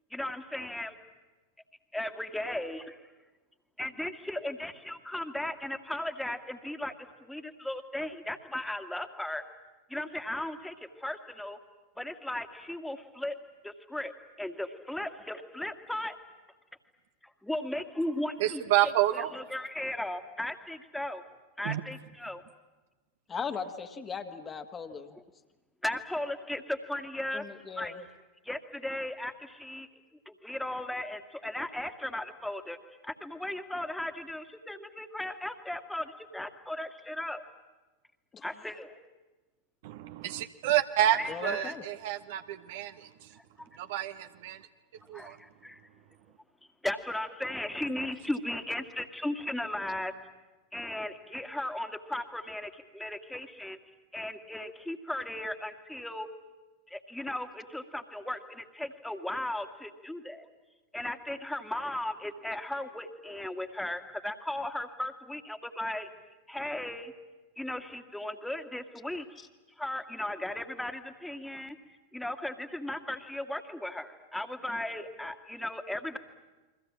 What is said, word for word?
You know what I'm saying? Every day. And then she and then she'll come back and apologize and be like the sweetest little thing. That's why I love her. You know what I'm saying? I don't take it personal, but it's like she will flip the script, and the flip the flip part will make you want Is to she take that bipolar? little girl head off. I think so. I think so. I was about to say she got to be bipolar. Bipolar, schizophrenia. Mm, Yeah. Like yesterday, after she did all that, and so, and I asked her about the folder. I said, "Well, where your folder? How'd you do?" She said, "Miss Lee Crab, F that folder." She said, "I tore that shit up." I said, And she could have it, Well, but okay. it has not been managed. Nobody has managed it for her. "That's what I'm saying. She needs to be institutionalized and get her on the proper medic- medication and and keep her there until you know until something works. And it takes a while to do that. And I think her mom is at her wit's end with her because I called her first week and was like, "Hey, you know, she's doing good this week. Her, you know, I got everybody's opinion, you know, because this is my first year working with her. I was like, I, you know, everybody."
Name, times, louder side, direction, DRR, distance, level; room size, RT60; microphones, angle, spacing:
voice 1, 0.1-1.0 1.9-2.8 3.8-6.9 7.2-9.4 9.9-11.6 12.0-13.4 13.6-16.2 17.4-18.6 19.1-21.2 21.6-22.4 25.1-25.2 25.8-27.4 27.8-27.9 28.4-29.9 30.3-32.8 33.0-37.4 38.4-39.0 41.1-41.7 42.9-43.0 43.4-43.7 45.1-45.8 46.8-50.1 50.7-53.8 54.1-56.3 56.9-60.5 60.9-66.1 66.5-67.1 67.6-69.3 69.8-71.8 72.1-76.2, left 1 dB, 5° left, 8 dB, 2.0 m, -36 dB
voice 2, 18.4-19.3 21.6-21.8 39.8-43.3 43.8-44.7 45.1-45.4, right 13 dB, 50° right, 10 dB, 1.1 m, -29 dB
voice 3, 23.3-25.2 27.3-28.0 38.3-38.5 41.3-41.8 69.4-69.5, left 6 dB, 20° left, 7 dB, 1.8 m, -38 dB
29.5 x 23.5 x 7.4 m, 1.2 s
figure-of-eight pair, 90°, 0 cm